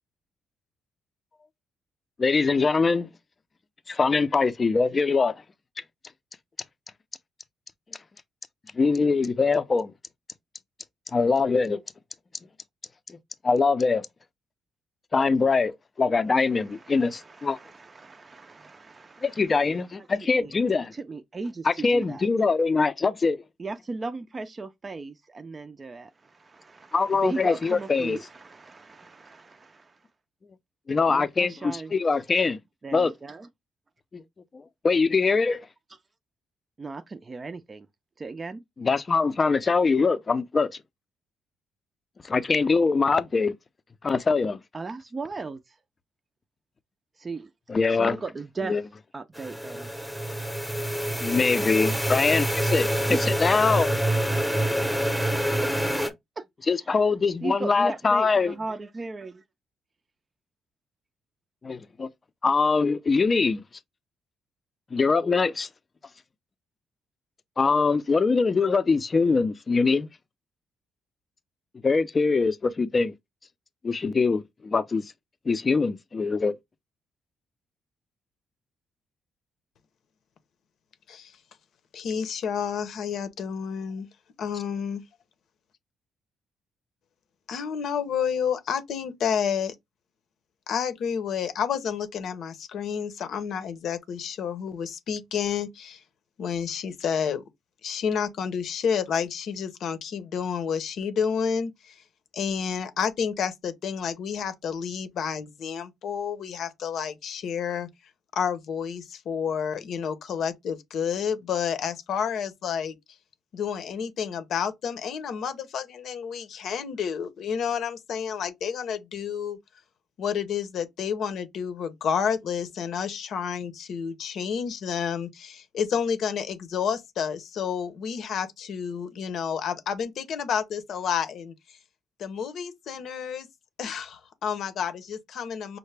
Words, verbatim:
Ladies and gentlemen, Sun and Pisces, let's give it up. Be the example. I love it. I love it. Shine bright like a diamond in the sky. Thank you, Diana. I can't do that. It took me ages I to can't do that. do that in my update. You have to long press your face and then do it. How long press your face? You know, I can't see you. I can. There Look. You go. Wait, you can hear it? No, I couldn't hear anything. Do it again. That's what I'm trying to tell you. Look, I'm look. I can't do it with my update. I'm trying to tell you. Oh, that's wild. See, yeah, so I've got the death yeah. update there. Maybe. Brian, fix it. Fix it now. Just code this you one last time. Hard of hearing. Um, Uni, you're up next. Um, what are we gonna do about these humans, Uni? Very curious what you think we should do about these these humans. Peace, y'all. How y'all doing? Um, I don't know, Royal. I think that I agree with. I wasn't looking at my screen, so I'm not exactly sure who was speaking when she said she not gonna do shit. Like she just gonna keep doing what she doing. And I think that's the thing. Like we have to lead by example. We have to like share our voice for, you know, collective good. But as far as like doing anything about them, ain't a motherfucking thing we can do. You know what I'm saying? Like they're gonna do what it is that they want to do regardless, and us trying to change them is only going to exhaust us. So we have to, you know, I've, I've been thinking about this a lot, and the movie centers, oh my God, it's just coming to mind.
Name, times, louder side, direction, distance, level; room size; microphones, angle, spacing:
voice 1, 2.2-3.1 3.9-5.4 8.7-9.9 11.1-11.8 13.1-13.2 13.4-14.1 15.1-17.6 19.2-20.9 21.6-23.4 26.9-28.2 30.9-32.6 32.9-33.1 34.1-34.2 34.5-35.6 38.8-40.7 42.2-43.5 44.0-44.6 47.7-48.2 48.7-48.8 51.2-54.0 56.7-58.5 61.6-62.1 62.4-63.6 64.9-65.7 67.6-70.1 71.8-73.1 73.8-75.0 75.5-76.5, left 4 dB, 35° left, 0.5 m, -23 dB
voice 2, 16.6-19.5 20.0-20.1 20.4-20.6 20.9-22.2 23.6-30.0 31.1-32.2 32.8-33.5 36.8-37.9 38.2-38.6 44.7-45.8 47.2-47.5 47.9-48.8 49.1-49.9 52.4-52.5 53.1-53.3 55.6-55.7 56.0-56.1 56.4-56.5 56.7-56.9 57.4-59.4, right 3 dB, 30° right, 0.4 m, -37 dB
sound 1, 49.4-56.1, right 1 dB, ahead, 0.8 m, -26 dB
voice 3, 81.9-84.1 84.4-85.0 87.5-89.7 90.7-96.0 96.4-97.4 97.8-102.0 102.3-107.9 108.3-112.9 113.5-119.6 120.2-131.5 132.2-133.5 133.8-135.8, left 7 dB, 70° left, 0.7 m, -30 dB
5.6 x 2.1 x 3.3 m
cardioid pair, 90°, 0 cm